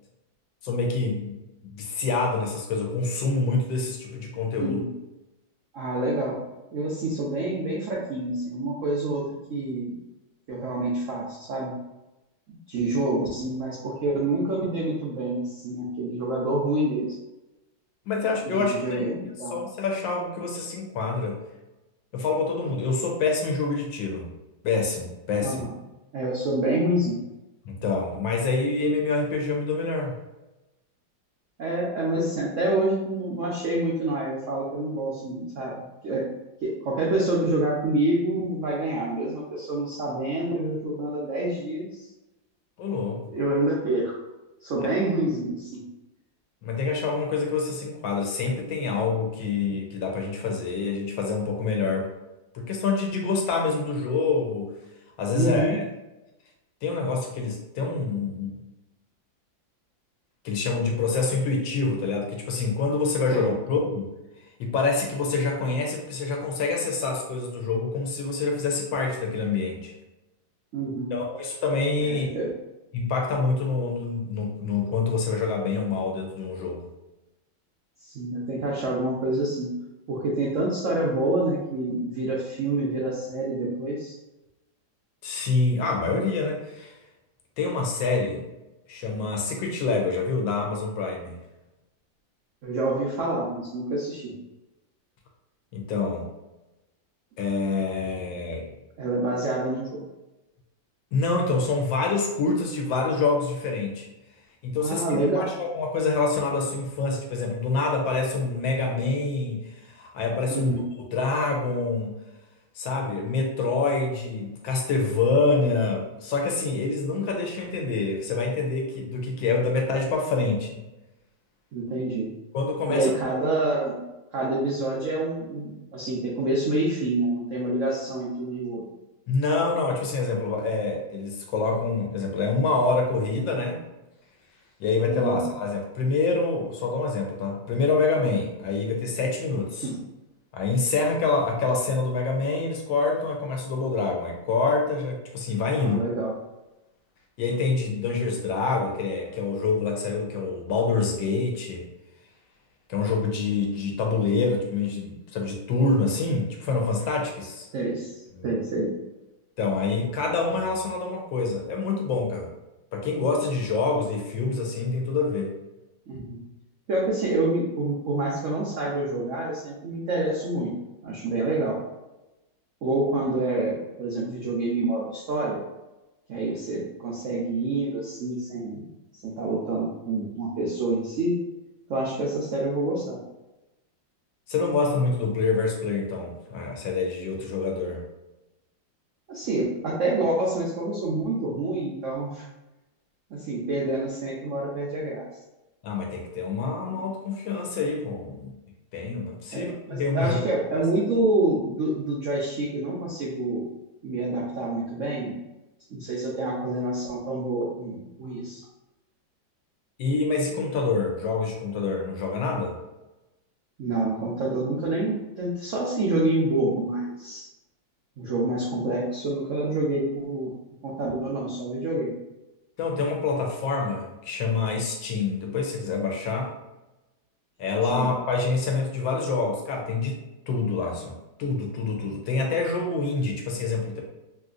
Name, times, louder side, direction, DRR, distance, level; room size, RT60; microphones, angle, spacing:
voice 1, 0.6-1.4 1.7-4.8 18.1-19.0 19.5-21.4 22.1-24.3 24.6-25.6 27.6-30.1 42.8-43.2 44.8-44.9 46.6-52.1 52.5-54.7 55.2-55.8 56.8-58.6 60.4-64.1 64.6-69.9 71.1-72.3 72.9-76.9 85.2-86.9 87.6-88.5 88.9-91.4 95.7-96.3 97.4-98.8 101.1-104.1 104.6-110.7 111.1-112.2 112.7-120.8 122.5-123.1 129.3-133.8 134.8-139.9 140.5-146.0 147.4-151.9 152.9-157.7 158.4-158.5 159.6-162.5 162.9-165.5 184.5-188.0 195.8-198.6 198.9-200.4 210.0-212.8 222.8-226.5 227.6-230.2 230.5-234.0, left 4 dB, 80° left, 1 dB, 1.4 m, -26 dB
voice 2, 4.6-4.9 5.7-6.4 6.7-9.9 10.5-11.8 12.5-17.2 18.6-19.6 25.4-25.7 26.1-27.2 31.6-35.7 36.0-36.2 36.6-42.1 43.3-44.1 44.6-45.8 55.3-55.8 63.3-63.5 70.7-71.2 72.0-72.5 78.0-79.8 80.1-84.1 92.6-94.4 99.0-100.0 104.8-105.5 110.5-110.8 121.7-122.3 122.9-124.0 124.3-128.8 135.1-135.4 139.8-140.0 145.7-146.3 157.7-158.9 166.1-166.4 166.9-170.8 171.0-171.8 172.8-175.6 176.3-178.9 179.2-181.4 181.9-183.2 189.3-192.4 193.3-195.2 199.5-203.7 204.0-205.4 205.9-208.6 213.8-217.5 218.2-220.5 220.8-222.1 227.8-228.1, right 2 dB, 85° right, -4 dB, 0.6 m, -27 dB
3.2 x 2.9 x 2.4 m, 1.0 s
omnidirectional pair, 2.1 m